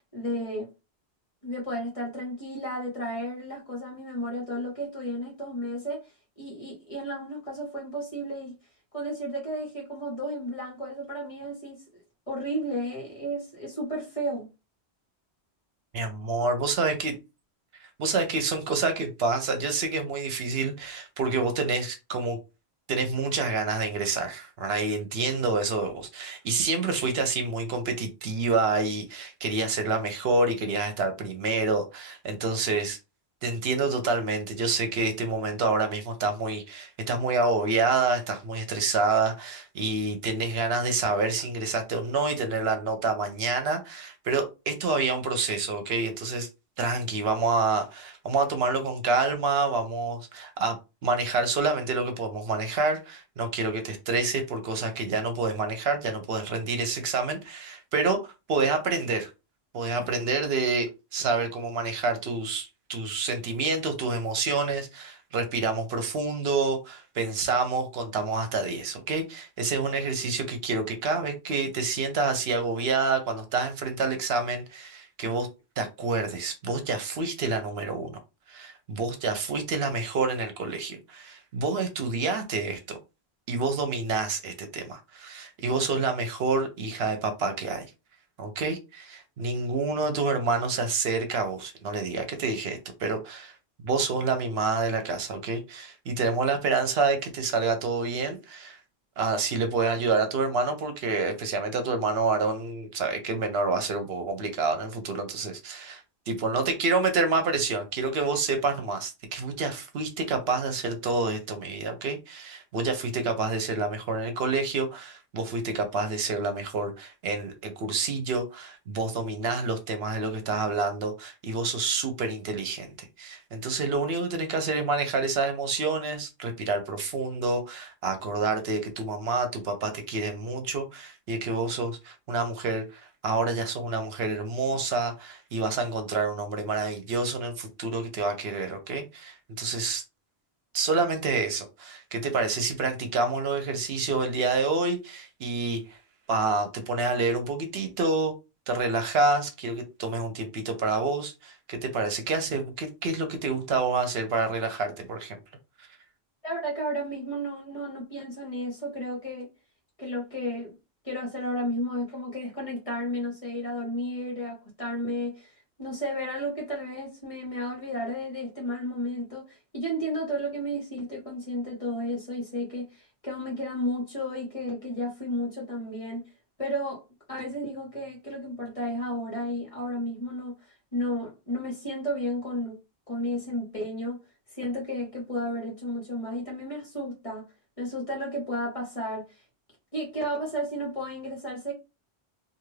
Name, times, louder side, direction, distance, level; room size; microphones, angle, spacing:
voice 1, 0.1-0.7 1.4-6.0 6.4-8.5 8.9-11.8 12.3-14.5 156.4-159.5 160.0-160.7 161.0-165.5 165.8-176.3 176.6-177.0 177.3-180.6 180.9-182.8 183.1-184.2 184.6-187.4 187.8-189.3 189.9-191.7, equal, 35° left, 1.2 m, -32 dB
voice 2, 15.9-17.1 17.8-22.4 22.9-33.0 33.4-46.5 46.8-50.8 51.0-59.3 59.7-75.5 75.8-78.2 78.5-83.0 83.5-87.9 88.4-93.5 93.8-98.8 99.2-140.0 140.7-146.0 146.3-148.3 148.7-155.4, right 3 dB, 75° right, 0.9 m, -28 dB
2.6 x 2.5 x 3.2 m
omnidirectional pair, 1.1 m